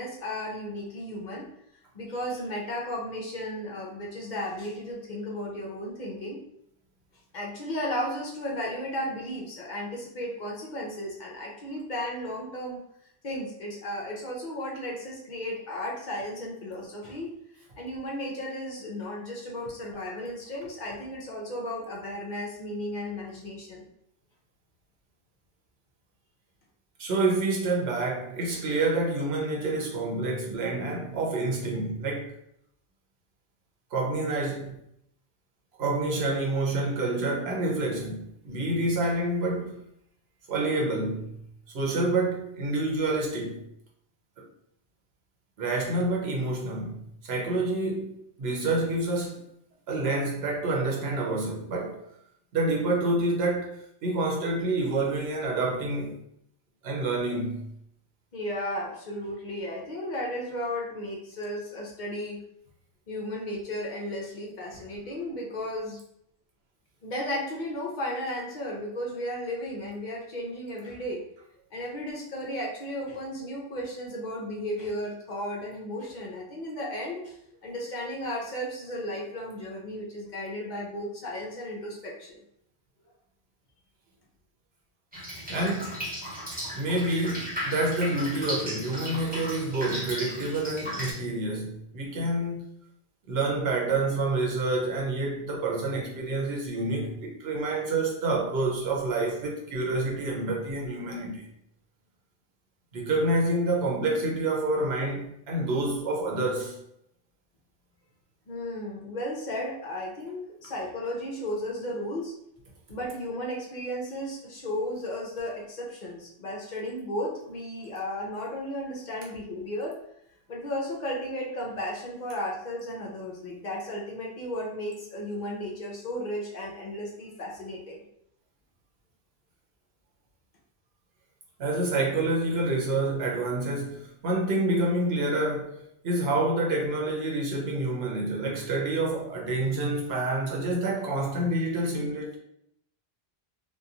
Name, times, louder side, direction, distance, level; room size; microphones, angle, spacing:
voice 1, 0.0-1.5 1.9-6.4 7.3-12.8 13.2-17.3 17.8-23.9 58.3-62.4 63.1-66.0 67.0-71.2 71.7-77.4 77.6-82.4 108.5-112.3 112.9-120.0 120.5-128.0, left 1 dB, 55° left, 0.6 m, -34 dB
voice 2, 27.0-32.3 33.9-34.8 35.8-39.8 40.5-41.3 41.7-43.6 45.6-49.4 49.9-52.0 52.5-56.2 56.8-57.6 85.5-86.0 86.8-92.7 93.3-101.4 102.9-106.8 131.6-142.4, right 2 dB, 80° right, 0.9 m, -28 dB
Drip, 85.1-91.1, equal, 10° right, 0.8 m, -35 dB
2.7 x 2.3 x 2.4 m
omnidirectional pair, 1.1 m